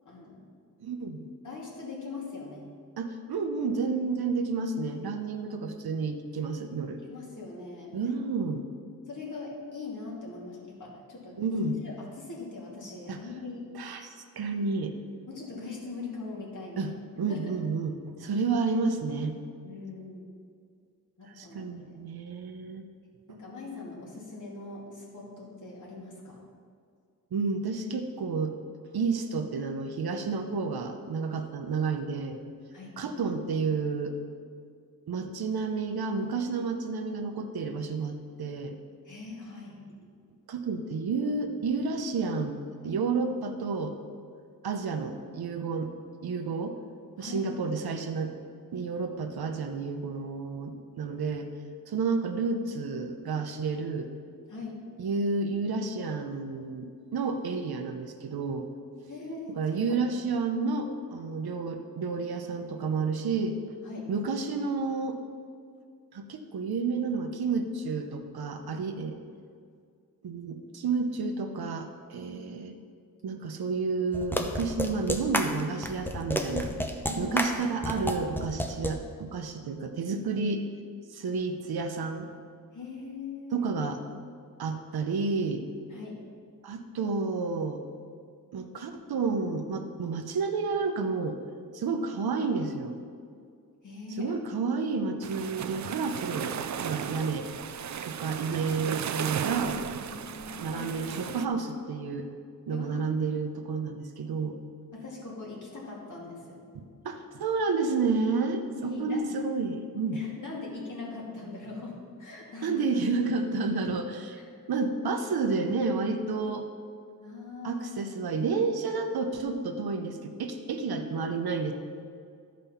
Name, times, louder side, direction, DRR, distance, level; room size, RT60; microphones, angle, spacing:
voice 1, 0.0-0.4 1.4-2.6 7.0-7.9 9.1-13.7 15.3-16.9 17.3-17.5 19.6-20.3 21.2-22.0 23.3-26.4 32.7-32.9 39.0-39.8 47.2-47.6 54.5-54.8 59.1-60.0 63.8-64.1 77.0-77.5 82.7-83.6 85.9-86.2 93.8-94.4 100.1-101.4 102.7-103.2 104.9-106.6 108.7-109.3 110.1-112.8 114.3-114.4 114.8-115.3 117.2-117.9, left 4 dB, 55° left, -4 dB, 2.6 m, -41 dB
voice 2, 0.8-1.3 3.0-7.0 7.9-8.7 11.4-11.8 13.1-13.2 13.7-15.0 16.8-19.4 21.4-22.8 27.3-28.6 28.9-32.4 33.0-34.2 35.1-38.8 40.5-44.0 44.6-45.9 46.2-46.8 47.2-48.3 48.7-51.5 51.9-54.1 55.0-58.7 59.6-63.6 64.1-65.2 66.1-69.2 70.2-72.8 73.2-76.7 77.2-80.6 81.1-82.3 83.5-84.0 84.6-85.7 86.6-87.8 88.5-91.4 91.7-93.0 94.2-96.6 96.8-97.5 98.0-99.8 100.6-102.3 102.7-104.6 106.7-110.2 112.6-114.4 114.7-116.7 117.6-121.7, right 4 dB, 85° right, 6 dB, 0.9 m, -30 dB
sound 1, 74.1-78.9, left 1 dB, 5° left, 0.8 m, -30 dB
sound 2, 95.2-101.5, right 8 dB, 50° right, 0.5 m, -35 dB
12.0 x 5.2 x 5.7 m, 2.2 s
wide cardioid pair, 80°, 36 cm